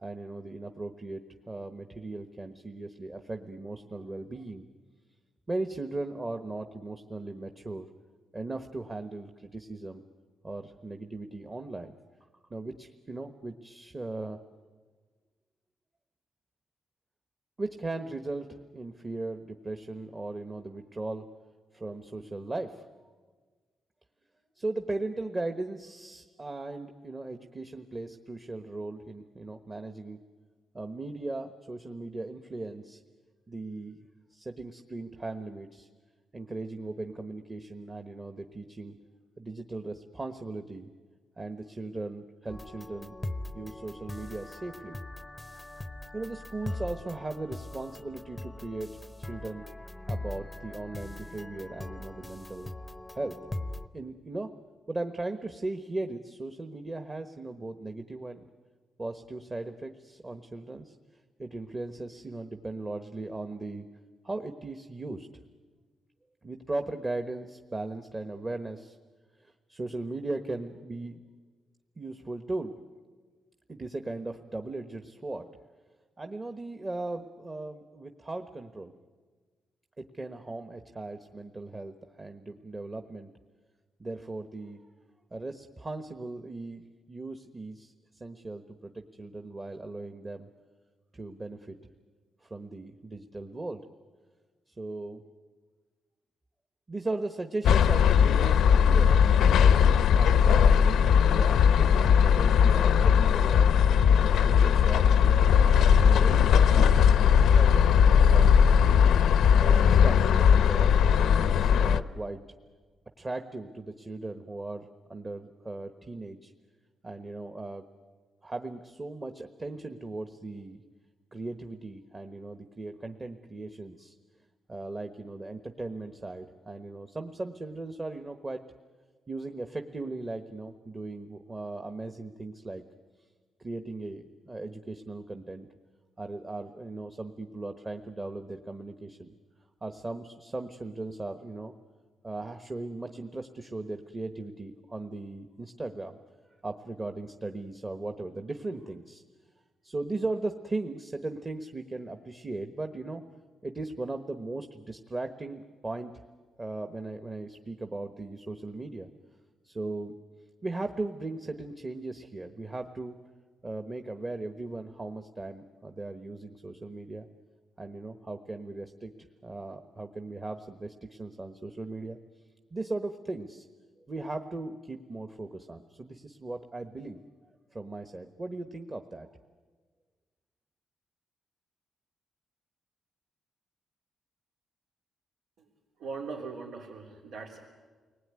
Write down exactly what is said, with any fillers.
and you know the inappropriate uh, material can seriously affect the emotional well-being. Many children are not emotionally mature enough to handle criticism or negativity online. Now, which you know, which uh, which can result in fear, depression, or you know the withdrawal from social life. So the parental guidance and you know education plays crucial role in you know managing uh, media, social media influence, the setting screen time limits, encouraging open communication, and you know the teaching digital responsibility, and the children help children use social media safely. You know, the schools also have the responsibility to create children about the online behavior and you know the mental health. In you know what I'm trying to say here is social media has you know both negative and positive side effects on children's. It influences you know depend largely on the how it is used. With proper guidance, balanced and awareness, social media can be useful tool. It is a kind of double-edged sword, and you know the uh, uh, without control, it can harm a child's mental health and de- development. Therefore, the responsible e- use is essential to protect children while allowing them to benefit from the digital world. So, these are the suggestions I can give here. Quite attractive to the children who are under uh, teenage, and you know uh, having so much attention towards the creativity and you know the crea- content creations, uh, like you know the entertainment side, and you know some some children are you know quite using effectively, like you know doing uh, amazing things like creating a uh, educational content, or, or you know some people are trying to develop their communication, or some some children are you know uh, showing much interest to show their creativity on the Instagram up regarding studies or whatever the different things. So these are the things, certain things we can appreciate, but you know it is one of the most distracting point uh, when i when i speak about the social media. So we have to bring certain changes here. We have to uh, make aware everyone how much time uh, they are using social media, and you know how can we restrict, uh, how can we have some restrictions on social media. This sort of things we have to keep more focus on. So this is what I believe from my side. What do you think of that? Wonderful, wonderful. That's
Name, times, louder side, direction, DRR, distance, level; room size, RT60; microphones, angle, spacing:
voice 1, 0.0-4.7 5.5-7.9 8.3-10.0 10.4-12.0 12.5-14.4 17.6-21.2 21.7-22.9 24.5-30.2 30.7-33.0 33.5-34.0 34.3-35.9 36.3-39.0 39.4-40.9 41.4-43.1 43.5-45.0 46.1-49.6 50.1-52.7 53.1-53.4 53.9-54.5 54.9-58.4 59.0-61.0 61.4-63.8 64.2-65.3 66.4-69.0 69.4-71.2 72.0-72.7 73.7-75.5 76.2-78.9 80.0-83.3 84.0-84.8 85.3-87.9 88.2-90.5 91.1-91.8 92.4-93.8 94.7-95.2 96.9-99.3 99.6-103.7 104.4-109.0 109.5-112.4 113.2-116.5 117.0-117.8 118.4-120.8 121.3-124.1 124.7-128.6 129.3-132.8 133.6-135.7 136.2-139.3 139.8-141.7 142.2-146.2 146.5-149.2 149.8-153.2 153.6-156.1 156.6-159.1 159.6-160.2 160.6-163.2 163.6-167.3 167.8-172.2 172.7-173.7 174.1-177.2 177.7-179.3, right 2 dB, 20° right, 6 dB, 1.2 m, -38 dB
sound 1, 42.5-53.9, left 1 dB, 10° left, 0.7 m, -40 dB
sound 2, 97.6-112.0, left 7 dB, 90° left, 0.7 m, -19 dB
voice 2, 186.0-187.7, right 4 dB, 85° right, -3 dB, 3.6 m, -40 dB
29.0 x 20.5 x 9.7 m, 1.5 s
wide cardioid pair, 145°, 0 cm